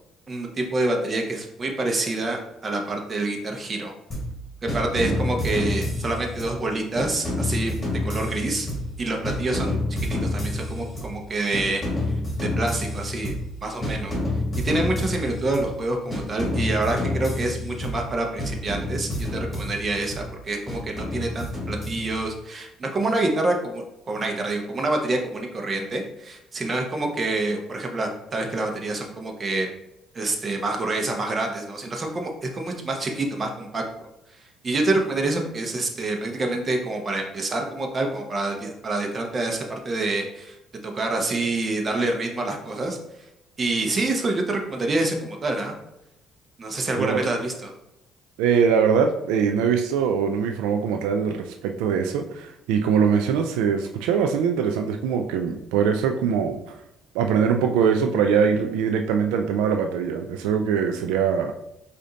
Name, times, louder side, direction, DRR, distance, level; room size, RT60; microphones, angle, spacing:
voice 1, 0.3-3.9 4.6-7.7 8.0-8.7 9.0-12.1 12.4-13.3 13.6-14.1 14.6-29.7 30.1-33.9 34.6-40.6 40.8-43.0 43.6-45.7 46.6-47.7, right 2 dB, 35° right, 2 dB, 1.0 m, -27 dB
sound 1, 4.1-4.4 4.7-6.6 7.0-9.0 9.2-11.2 11.5-13.5 13.8-15.8 16.1-18.1 18.4-20.3 20.7-22.3, left 1 dB, 20° left, 1.8 m, -28 dB
voice 2, 48.4-56.6 57.1-61.5, right 6 dB, 90° right, 5 dB, 0.3 m, -22 dB
4.9 x 2.7 x 3.9 m, 0.85 s
cardioid pair, 90°, 0 cm